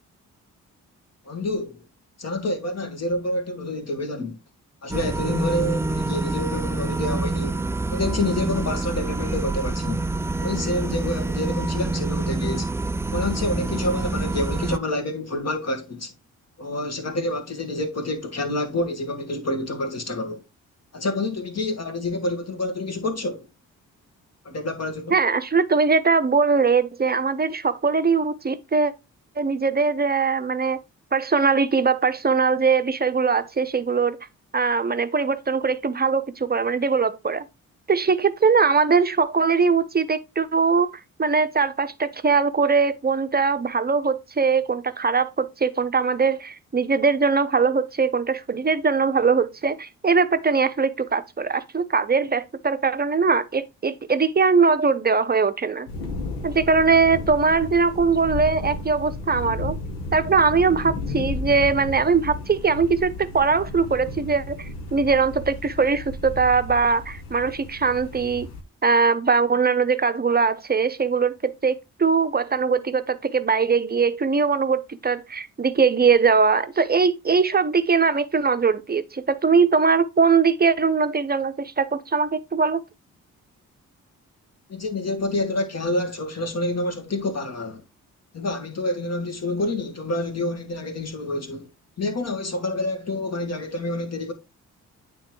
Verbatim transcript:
বন্ধু, জানো তো এবার না নিজের উপর একটা নজর দিতে হবে জানো। আসলে এতদিন ধরে দেখি নিজের উপর কোনো নজর দেওয়া হয়নি। তো দেখছি নিজের কোনো পার্সোনাল ডেভেলপমেন্টও করতে পারছি না। ওই সেম যে যেরকম ছিলাম সেরকম হয়ে গিয়েছে। মনে হচ্ছে অনেক কিছু আমার মানে কি অনেক কিছু আমার লাইফে আমি ভুলভাল কাজ করছি। তো সেখান থেকে ভাবছি যে নিজের প্রতি একটু খেয়াল রাখবো, নিজেকে অনেক কিছু পরিবর্তন করার চেষ্টা করবো। আচ্ছা বন্ধু, তুমি কি আহ, নিজেকে পরিবর্তন করার জন্য কিছু করছো, ডেভেলপ করার জন্য? হ্যাঁ, আসলে তুমি যেটা বললে যে আমাদের সকলেরই উচিত আহ, নিজেদের আহ, মানে পার্সোনালিটি বা পার্সোনাল যে বিষয়গুলো আছে সেগুলোর আহ, মানে পরিবর্তন করে একটু ভালো কিছু করা, মানে ডেভেলপ করা। তো সেক্ষেত্রে না আমাদের সকলেরই উচিত একটু মানে চারপাশটা খেয়াল করে কোনটা ভালো হচ্ছে, কোনটা খারাপ হচ্ছে, কোনটা আমাদের নিজেদের জন্য ভালো হচ্ছে, কোনটা শরীরের জন্য ভালো হচ্ছে, এই ব্যাপারটা নিয়ে আসলে একটু কাজ করে। আসলে কাজের ব্যস্ততার কারণে না এ- এ- এদিকে আর নজর দেওয়া হয়ে ওঠে না। যে কারণে তোমার যেরকম বললে একই অবস্থা আমারও। তারপরে আমিও ভাবছি যে মানে আমি ভাবছি কি আমি কিছু একটা করাও শুরু করেছি যে নিজের অন্তত একটু শরীর সুস্থতা বা মানসিক শান্তি আহ বা অন্যান্য যে কাজগুলো আছে সেগুলোর ক্ষেত্রে একটু গতানুগতিকতার থেকে বাইরে গিয়ে একটু নিয়মানুবর্তিতার দিকে এগিয়ে যাওয়া। তো এই এই সব দিকে না আমি একটু নজর দিয়েছি। তা তুমি তোমার কোন দিকের উন্নতির জন্য চেষ্টা করছো আমাকে একটু বলো তো। তুমি যে নিজের প্রতি এতটা খেয়াল রাখছো সেটা শুনে কিন্তু আমার সত্যি খুব ভালো লাগলো। দেখো আমি তো এতদিন অব্দি শুরু করিনি, তোমরা যদিও অনেকদিন আগে থেকে শুরু করেছো। আমি এখন না ওই সকালবেলা একটু মানে কি আগে তো আমি অনেক দেরি করে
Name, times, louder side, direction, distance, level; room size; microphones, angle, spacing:
voice 1, 1.2-1.8 2.2-4.4 4.8-7.6 7.9-10.0 10.4-12.7 13.1-16.1 16.6-20.4 20.9-23.5 24.4-25.1 84.7-87.8 88.3-91.7 92.0-94.3, left 2 dB, 40° left, 1.6 m, -28 dB
sound 1, 4.9-14.8, right 2 dB, 10° right, 0.3 m, -26 dB
voice 2, 25.1-28.9 29.4-30.8 31.1-34.2 34.5-37.4 37.9-40.9 41.2-55.9 56.4-59.8 60.1-68.5 68.8-82.8, right 5 dB, 25° right, 0.7 m, -21 dB
sound 2, 55.9-68.6, left 2 dB, 90° left, 1.0 m, -33 dB
8.7 x 3.8 x 3.0 m
hypercardioid pair, 40°, 38 cm